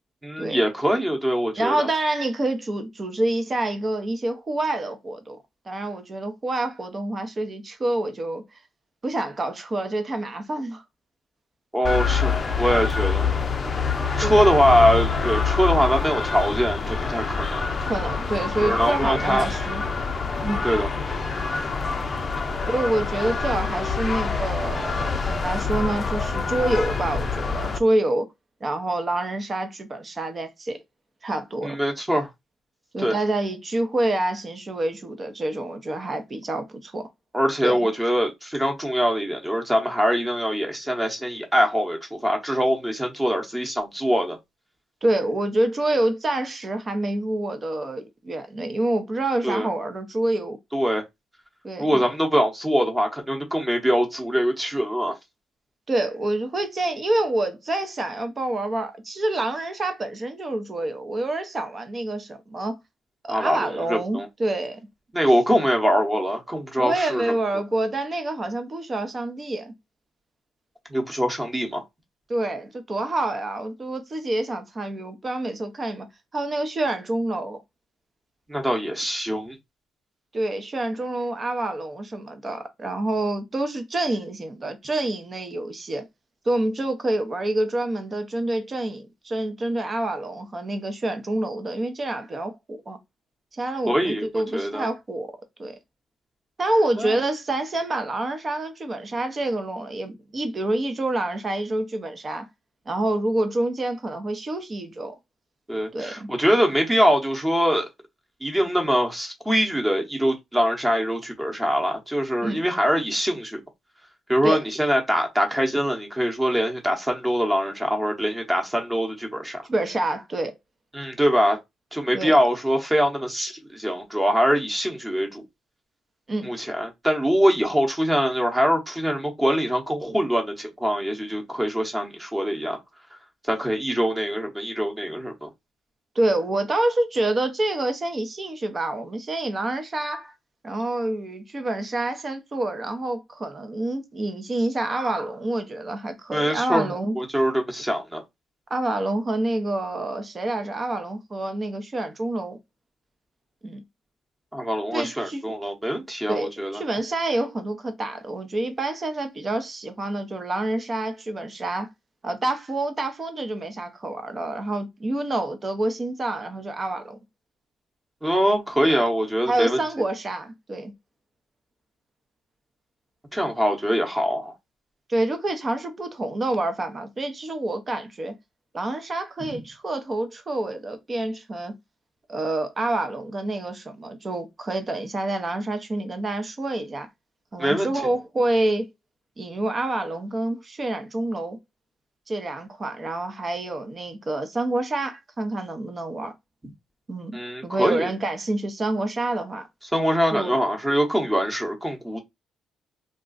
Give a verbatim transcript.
嗯，也对，可以，对，我觉然后得，当然你可以组组织一下一个一些户外的活动。当然，我觉得户外活动的话，涉及车我就不想搞车了，这太麻烦了。哦，是，我也觉得，车的对，话，对，车的话，咱没有条件，这不太可能，可能对，所以只能最好说他，还是，嗯，对的，所以我觉得最好还是那个怎么来说呢，就是桌游吧，我觉得桌游，然后狼人杀、剧本杀在起，差不多嗯，了。没错儿，对，就大家以聚会啊形式为主的这种，我觉得还比较不错。而且对，我觉得非常重要的一点就是，咱们还是一定要以现在先以爱好为出发，至少我们得先做点自己想做的。对，我觉得桌游暂时还没入我的眼内，因为我不知道有啥对好玩的桌游。对，如果对，咱们都不想做的话，肯定就更没必要组这个群了。对，我就会建议，因为我在想要不要玩玩。其实狼人杀本身就是桌游，我有点想玩那个什么，呃，阿瓦阿瓦隆什么龙。的，对，那个我更没玩过了，更不知道我也没是什么了。玩过，但那个好像不需要上帝。又不需要上帝吗？对，这多好呀！我我自己也想参与，我不然每次我看你们，还有那个血染钟楼。那倒也行。对，血染钟楼、阿瓦隆什么的，然后都是阵营型的阵营类游戏，所以我们之后可以玩一个专门的针对阵营、针针对阿瓦隆和那个血染钟楼的，因为这俩比较火，其他的我估计可以，我都不是太觉得，火。对，但是我觉嗯，得咱先把狼人杀跟剧本杀这个弄了，也一比如说一周狼人杀，一周剧本杀，然后如果中间可能会休息一周。对，对，我觉得没必要，就说一定那么规矩的一周狼人杀，一周剧本杀了，就是因为嗯，还是以兴趣嘛。比如说你对，现在打打开心了，你可以说连续打三周的狼人杀，或者连续打三周的剧本杀，剧本杀，对嗯，对吧？就没必对，要说非要那么死性，主要还是以兴趣为主。嗯。目前，但如果以后出现了，就是还是出现什么管理上更混乱的情况，也许就可以说像你说的一样，咱可以一周那个什么，一周那个什么。对，我倒是觉得这个先以兴趣吧，我们先以狼人杀，然后与剧本杀先做，然后可能引进一下阿瓦隆，我觉得还可以。阿没错儿，瓦隆，我就是这么想的。阿瓦隆和那个谁来着？阿瓦隆和那个血染钟楼，嗯，阿瓦隆和选对剧，中了，没问题啊，我对觉得。剧本杀也有很多可打的，我觉得一般现在比较喜欢的就是狼人杀、剧本杀。呃，大富翁，大富翁这就没啥可玩的，然后 Uno 德国心脏，然后就阿瓦隆。哦，可以啊，我觉得还有三没问题。国杀，对这样的话，我觉得也好对，就可以尝试不同的玩法嘛。所以其实我感觉狼人杀可以彻头彻尾的变成呃阿瓦隆跟那个什么，就可以等一下在狼人杀群里跟大家说一下，可啊，没问题。能之后会引入阿瓦隆跟血染钟楼这两款，然后还有那个三国杀，看看能不能玩。嗯，嗯，如果有人可以。感兴趣三国杀的话，三国杀感觉就好像是一个更原始、更古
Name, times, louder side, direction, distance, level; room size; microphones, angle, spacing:
voice 1, 0.2-1.9 11.7-13.3 14.2-17.6 18.6-19.5 20.6-20.9 31.6-32.3 33.0-33.1 37.3-44.4 49.4-49.7 50.7-51.0 51.8-55.1 63.3-64.3 65.1-67.3 70.9-71.8 78.5-79.6 93.9-94.3 94.5-94.9 97.0-97.2 105.7-107.9 108.4-113.6 114.3-119.6 120.9-121.6 121.9-125.4 126.4-132.8 133.5-135.5 146.3-148.2 154.5-156.8 168.2-169.8 173.3-174.5 179.4-179.6 187.6-187.9 197.3-198.1 199.9-202.2, equal, 10° right, 1.1 m, -23 dB
voice 2, 1.6-5.4 5.7-8.6 9.0-10.8 14.2-14.5 17.9-19.8 20.4-20.6 22.7-28.3 28.6-30.8 31.2-31.8 32.9-37.1 37.6-37.9 45.0-50.6 51.6-52.0 55.9-62.7 63.2-64.8 66.8-69.7 72.3-76.1 76.3-77.6 80.3-86.0 86.5-93.0 93.5-95.8 96.6-102.5 102.9-105.2 105.9-106.3 112.4-112.6 114.4-114.6 119.7-120.5 122.1-122.4 126.3-126.5 136.1-140.3 140.6-147.1 148.7-152.6 153.6-153.8 154.9-155.4 156.3-161.9 162.2-167.2 168.8-169.1 169.5-170.9 175.1-178.3 178.7-181.7 182.3-187.1 187.5-188.8 189.4-191.6 192.3-196.3 197.1-199.7 200.3-200.6, right 2 dB, 35° right, 0.8 m, -27 dB
sound 1, 11.8-27.8, left 5 dB, 35° left, 0.5 m, -26 dB
2.4 x 2.3 x 3.9 m
cardioid pair, 90°, 0 cm